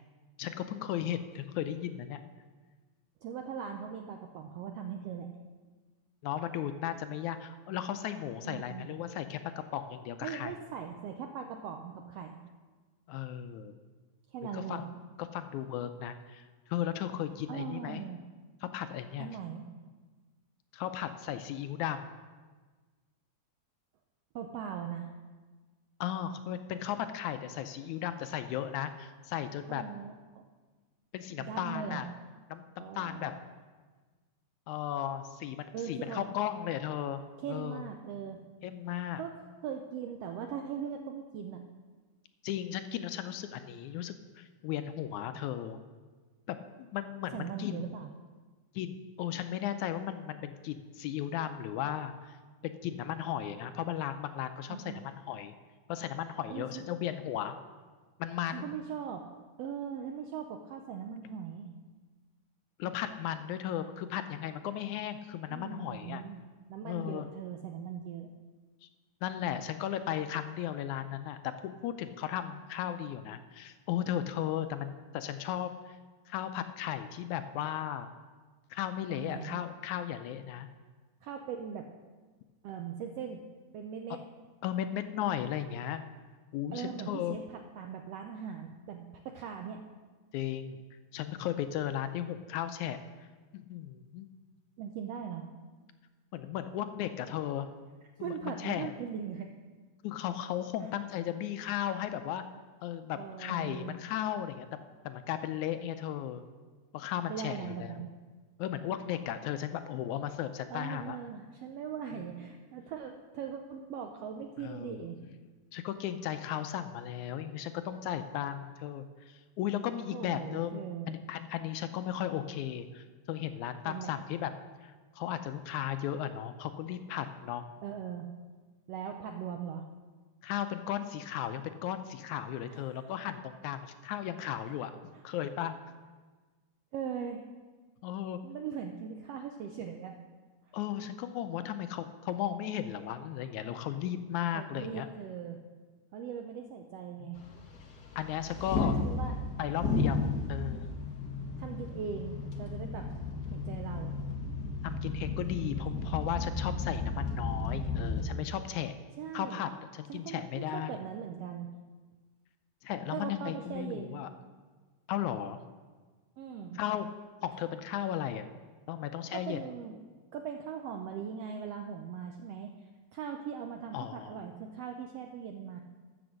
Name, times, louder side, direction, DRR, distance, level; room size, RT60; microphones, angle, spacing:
voice 1, 0.4-2.2 6.2-10.6 13.1-13.7 14.5-14.9 15.2-18.0 18.6-19.3 20.7-22.1 26.0-29.8 31.1-32.1 32.5-33.4 34.7-37.2 37.5-37.8 38.6-39.2 42.4-45.8 46.5-47.8 48.8-52.4 52.6-55.6 55.9-57.6 58.2-58.7 62.8-66.2 66.8-67.3 69.2-76.0 76.3-78.1 78.7-80.7 84.1-84.2 84.6-86.0 86.5-87.4 90.3-90.8 91.1-93.0 93.5-94.3 96.3-97.7 98.2-98.9 100.0-102.4 102.8-106.4 106.9-107.9 108.6-111.2 112.1-112.3 114.6-115.1 115.7-120.8 121.1-124.5 124.8-127.7 130.4-134.9 135.2-135.7 138.0-138.4 140.7-145.1 147.2-147.4 148.2-149.0 149.6-150.9 154.8-158.9 159.3-161.0 162.8-164.3 165.1-165.6 166.8-167.1 167.4-168.5 168.9-169.6 173.9-174.4, left 11 dB, 80° left, 10 dB, 1.9 m, -35 dB
voice 2, 3.2-5.3 8.4-8.9 10.2-12.4 14.3-14.9 17.5-18.2 19.2-19.6 24.3-25.1 29.7-30.4 31.4-32.0 32.8-33.3 35.7-36.3 37.4-38.4 39.2-39.3 39.6-41.6 47.3-48.1 54.7-55.1 56.5-57.0 58.5-59.2 59.6-61.7 65.5-66.4 66.7-68.3 79.1-79.6 81.2-81.9 82.6-83.4 83.7-84.2 86.7-89.8 94.8-95.5 98.2-99.5 100.8-100.9 103.2-104.0 107.3-108.1 110.7-115.2 120.1-121.1 123.9-124.2 127.8-128.3 128.9-129.8 132.7-132.9 135.1-135.2 136.9-137.4 138.4-140.1 144.5-145.6 146.1-147.4 148.8-149.4 151.6-153.1 153.5-154.1 159.2-159.6 160.1-161.7 163.1-164.3 166.4-166.8 169.3-170.0 170.3-175.8, right 8 dB, 90° right, 4 dB, 1.4 m, -40 dB
sound 1, 147.4-158.3, left 3 dB, 65° left, 1.0 m, -34 dB
14.0 x 6.0 x 6.4 m, 1.4 s
omnidirectional pair, 3.6 m